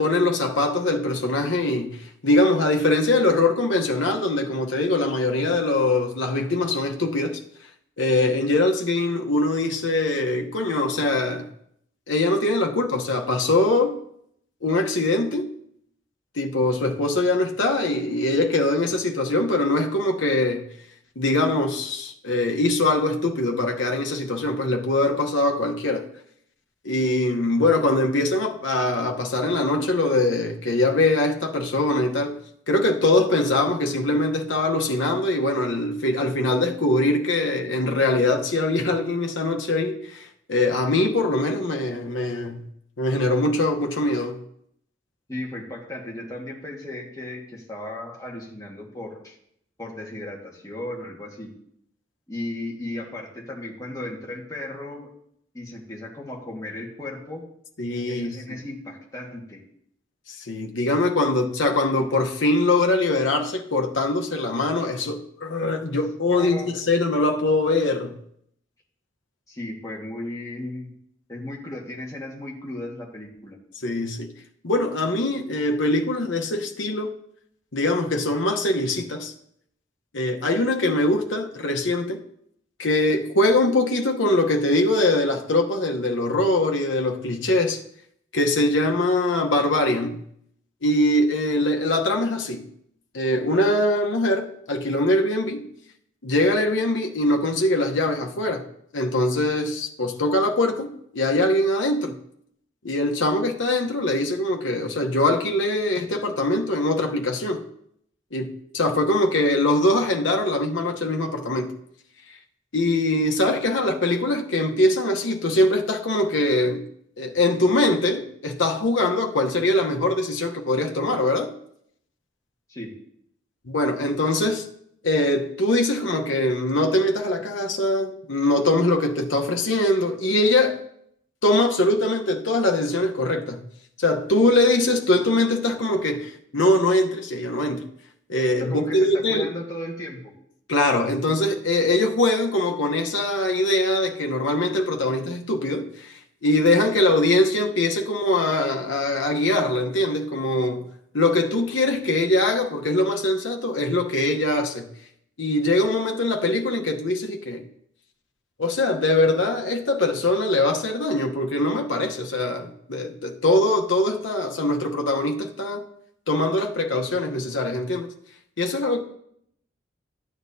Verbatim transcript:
Ponen los zapatos del personaje y, digamos, a diferencia del horror convencional, donde, como te digo, la mayoría de los, las víctimas son estúpidas, eh, en Gerald's Game uno dice, coño, o sea, ella no tiene la culpa, o sea, pasó un accidente, tipo, su esposo ya no está y, y ella quedó en esa situación, pero no es como que, digamos, eh, hizo algo estúpido para quedar en esa situación, pues le pudo haber pasado a cualquiera. Y bueno, cuando empiezan a, a- a pasar en la noche lo de que ella ve a esta persona y tal, creo que todos pensábamos que simplemente estaba alucinando y bueno, al, fi- al final descubrir que en realidad sí había alguien esa noche ahí, eh, a mí por lo menos me, me, me generó mucho, mucho miedo. Sí, fue impactante. Yo también pensé que, que estaba alucinando por, por deshidratación o algo así. Y, y aparte también cuando entra el perro y se empieza como a comer el cuerpo, esa Sí, escena es sí. impactante. Sí, dígame cuando, o sea, cuando por fin logra liberarse cortándose la mano, eso, yo odio esa Ah, escena, no la puedo ver. sí, fue muy, es muy crudo, tiene escenas muy crudas la película. Sí, sí. Bueno, a mí eh, películas de ese estilo, digamos que son más seriecitas. Eh, hay una que me gusta reciente que juega un poquito con lo que te digo de, de las tropas del, del horror y de los clichés, que se llama Barbarian. Y eh, la, la trama es así. Eh, una mujer alquiló un Airbnb, llega al Airbnb y no consigue las llaves afuera. Entonces, pues toca la puerta y hay alguien adentro. Y el chamo que está adentro le dice como que, o sea, yo alquilé este apartamento en otra aplicación. Y, o sea, fue como que los dos agendaron la misma noche el mismo apartamento. Y sabes que ajá, las películas que empiezan así, tú siempre estás como que eh, en tu mente estás jugando a cuál sería la mejor decisión que podrías tomar, ¿verdad? Sí, Bueno, entonces eh, tú dices como que no te metas a la casa, no tomes lo que te está ofreciendo y ella toma absolutamente todas las decisiones correctas. O sea, tú le dices, tú en tu mente estás como que no, no entres y ella no entra. o Eh, sea, como que busca se un está hotel. cuidando todo el tiempo. Claro, entonces eh, ellos juegan como con esa idea de que normalmente el protagonista es estúpido y dejan que la audiencia empiece como a, a, a guiarla, ¿entiendes? Como lo que tú quieres que ella haga, porque es lo más sensato, es lo que ella hace. Y llega un momento en la película en que tú dices y que, o sea, de verdad esta persona le va a hacer daño, porque no me parece, o sea, de- de- todo, todo está, o sea, nuestro protagonista está tomando las precauciones necesarias, ¿entiendes? Y eso es algo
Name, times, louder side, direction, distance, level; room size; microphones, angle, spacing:
voice 1, 0.0-7.4 8.0-11.5 12.1-14.0 14.6-15.5 16.4-20.7 21.2-26.0 26.8-32.4 32.7-42.7 43.0-44.4 57.8-58.6 60.4-68.1 73.8-74.3 74.6-77.1 77.7-79.3 80.1-82.2 82.8-87.8 88.3-90.2 90.8-92.6 93.1-95.6 96.2-98.6 98.9-100.9 101.1-102.1 102.8-107.6 108.3-111.7 112.7-116.8 117.2-121.5 123.7-124.7 125.0-130.8 131.4-133.6 134.0-137.8 138.3-139.5 140.7-150.9 151.1-154.9 155.4-157.7 158.6-165.8 166.3-168.1 168.6-169.0, left 2 dB, 90° left, 1.0 m, -22 dB
voice 2, 45.3-49.4 49.8-51.5 52.3-55.1 55.5-57.4 58.1-59.6 66.3-66.7 69.5-70.9 71.3-73.6 122.7-122.9 138.6-140.3, left 1 dB, 20° left, 1.7 m, -35 dB
14.0 x 9.4 x 2.7 m
head